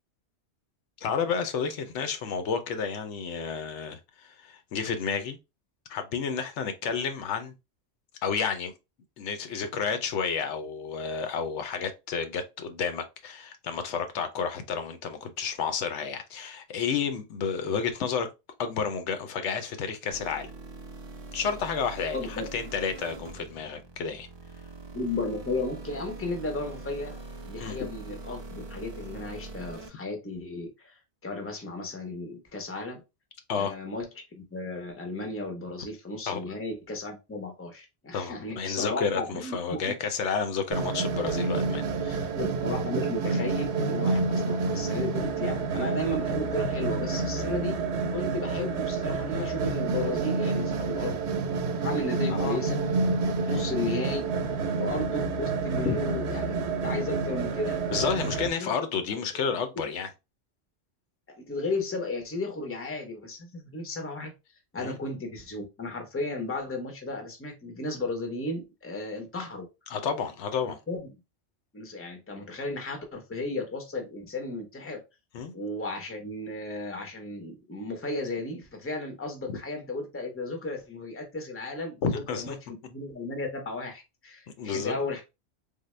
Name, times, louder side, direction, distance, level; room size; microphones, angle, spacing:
voice 1, 1.0-5.4 5.9-7.5 8.2-8.7 9.2-18.3 18.6-20.5 21.3-24.3 27.6-27.9 33.5-33.7 36.3-36.5 38.1-42.3 52.3-52.6 55.8-56.0 57.9-60.1 64.8-65.0 69.9-70.8 75.3-75.5 79.5-79.6 82.0-82.6 84.6-85.0, left 6 dB, 85° left, 0.9 m, -31 dB
sound 1, 20.1-29.9, right 3 dB, 45° right, 0.3 m, -43 dB
voice 2, 22.1-22.5 24.9-27.2 27.4-33.0 33.5-34.1 34.3-40.0 42.3-47.8 48.1-51.2 51.8-52.8 53.5-54.3 54.8-56.6 56.8-57.8 58.6-58.7 61.5-64.3 64.7-69.7 70.6-71.1 71.7-75.0 75.5-85.2, left 2 dB, 15° left, 0.6 m, -34 dB
sound 2, 40.7-58.5, right 4 dB, 75° right, 0.9 m, -29 dB
3.5 x 2.1 x 3.1 m
omnidirectional pair, 1.2 m